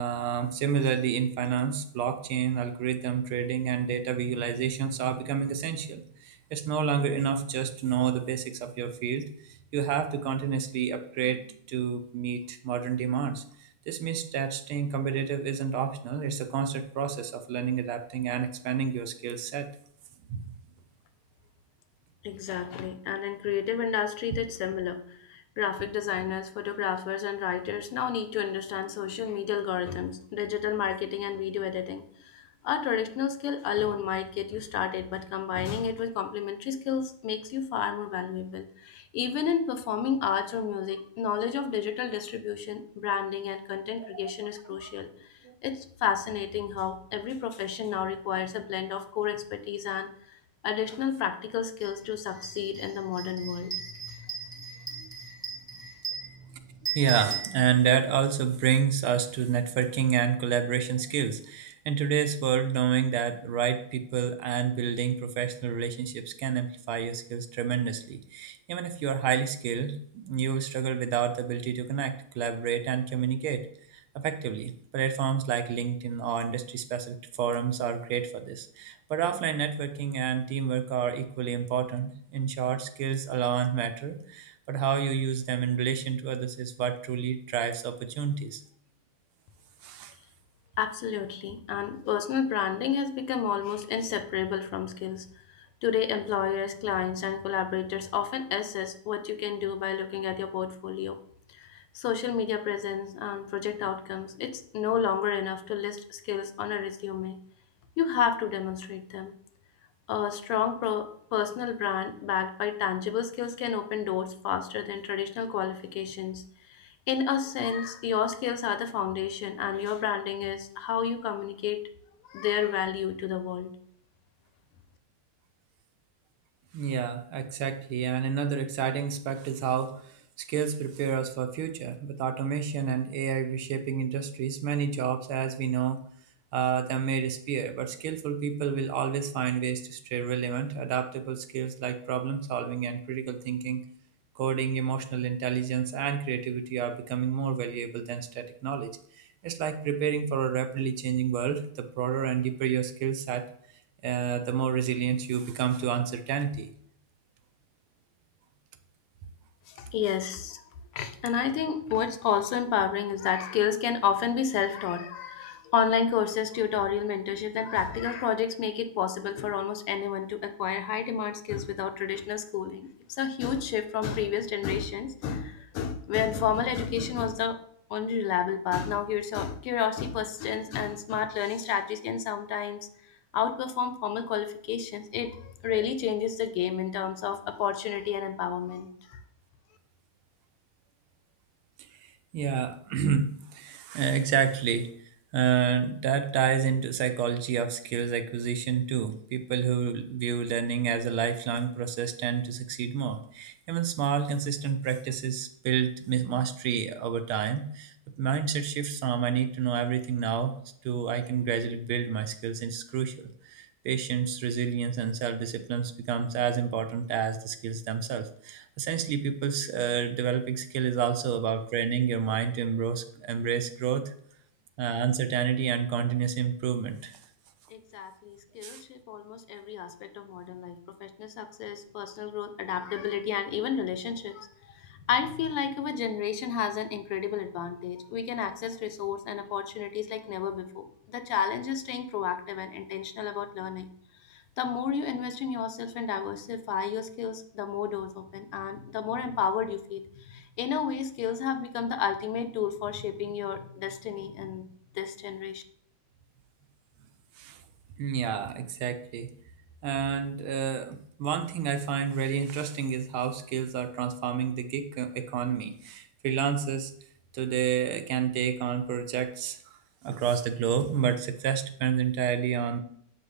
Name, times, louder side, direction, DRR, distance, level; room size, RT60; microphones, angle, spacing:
voice 1, 0.0-19.7 20.3-20.5 44.0-44.2 44.7-45.0 45.4-45.5 55.0-55.1 56.9-70.0 70.2-88.6 89.8-90.1 126.7-136.0 136.5-143.8 144.4-153.5 154.0-156.7 192.3-194.9 195.3-210.5 210.8-224.1 224.8-227.2 228.6-228.8 257.4-257.6 258.0-259.3 259.8-266.9 267.3-269.6 270.0-272.8, right 8 dB, 80° right, 10 dB, 1.4 m, -29 dB
voice 2, 22.2-32.0 32.3-45.1 45.6-50.4 50.6-53.7 90.8-95.3 95.6-101.2 101.5-107.4 108.0-109.3 110.1-116.4 116.7-121.8 122.3-123.7 159.7-160.6 160.9-172.9 173.2-177.6 177.9-182.8 183.3-189.2 227.7-243.9 244.3-250.0 250.3-254.6 254.9-255.6, left 9 dB, 80° left, 10 dB, 1.5 m, -31 dB
sound 1, 51.8-51.9 52.3-58.1, right 7 dB, 5° right, 0.3 m, -37 dB
7.7 x 5.3 x 3.2 m, 0.66 s
omnidirectional pair, 2.4 m